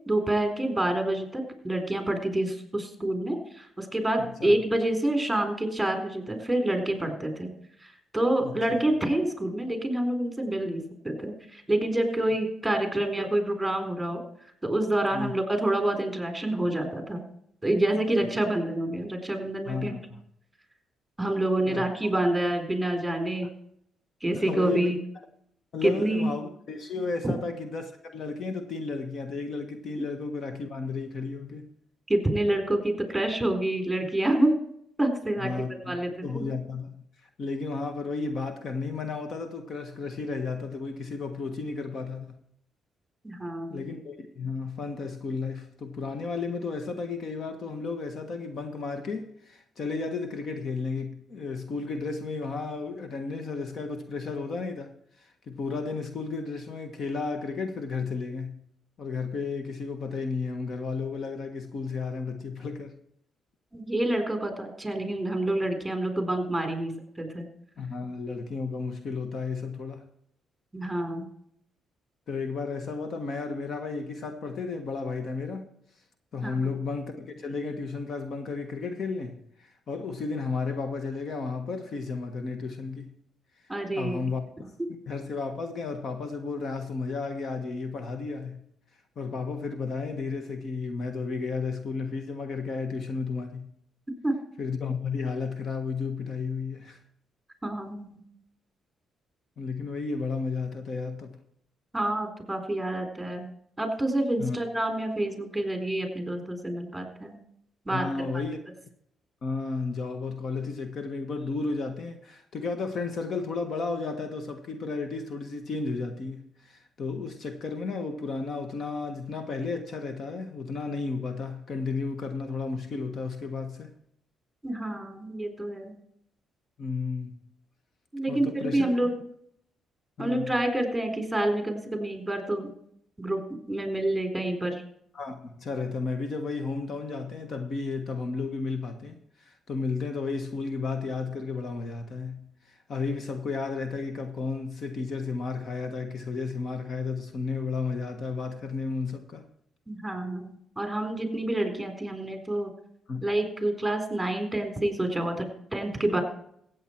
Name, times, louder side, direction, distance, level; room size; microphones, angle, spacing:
voice 1, 0.1-7.5 7.8-14.2 14.6-17.2 17.6-19.9 21.2-23.5 24.2-25.0 25.8-26.3 27.2-27.3 32.1-34.5 35.0-36.4 43.2-43.8 63.7-67.5 70.7-71.3 76.4-76.7 83.7-84.2 94.2-94.4 97.6-98.2 101.9-103.5 103.8-107.4 107.9-108.1 124.6-126.0 128.1-129.1 130.2-132.7 133.2-134.8 149.9-152.7 153.2-155.5 155.7-156.2, right 1 dB, 5° right, 4.1 m, -28 dB
voice 2, 8.4-8.8 15.1-15.3 18.2-18.3 19.7-20.2 21.7-22.1 24.5-24.9 25.7-31.7 35.4-36.0 36.2-37.0 37.4-42.3 43.7-58.6 59.0-63.0 67.8-70.0 72.3-75.7 76.3-83.1 83.9-84.7 85.1-88.6 89.2-93.7 94.6-97.0 99.6-101.4 104.4-104.6 107.9-108.6 109.4-123.9 126.8-127.4 128.3-129.0 130.2-130.5 135.1-149.5 153.1-153.2, left 4 dB, 55° left, 1.4 m, -33 dB
16.0 x 8.4 x 4.6 m
cardioid pair, 75°, 0 cm